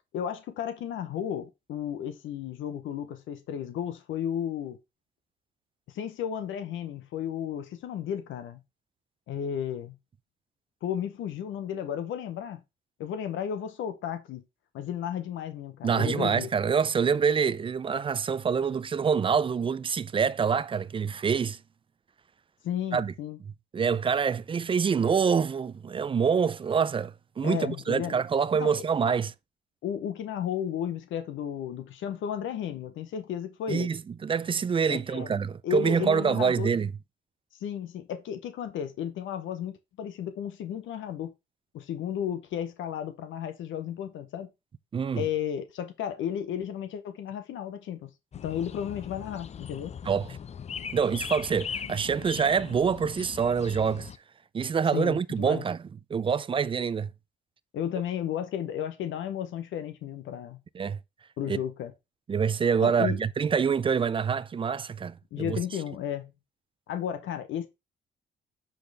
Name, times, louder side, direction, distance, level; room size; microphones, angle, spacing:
voice 1, 0.1-4.8 5.9-8.6 9.3-10.0 10.8-12.6 13.0-14.4 14.7-16.5 22.6-23.4 27.4-28.2 28.6-28.9 29.8-33.9 34.9-35.3 35.6-36.7 37.5-41.3 41.7-44.5 45.2-48.1 48.3-50.0 54.9-55.6 57.7-60.6 61.4-61.9 62.8-63.2 65.3-66.3 66.9-67.7, left 9 dB, 80° left, 0.7 m, -33 dB
voice 2, 15.8-21.6 22.9-23.1 23.7-29.3 33.7-36.9 44.9-45.3 50.1-50.3 50.9-54.1 54.5-55.8 56.1-57.1 60.8-61.0 61.5-61.6 62.3-65.6, right 6 dB, 25° right, 0.4 m, -26 dB
sound 1, 48.3-54.2, left 7 dB, 35° left, 0.4 m, -39 dB
7.7 x 4.2 x 3.3 m
cardioid pair, 90°, 20 cm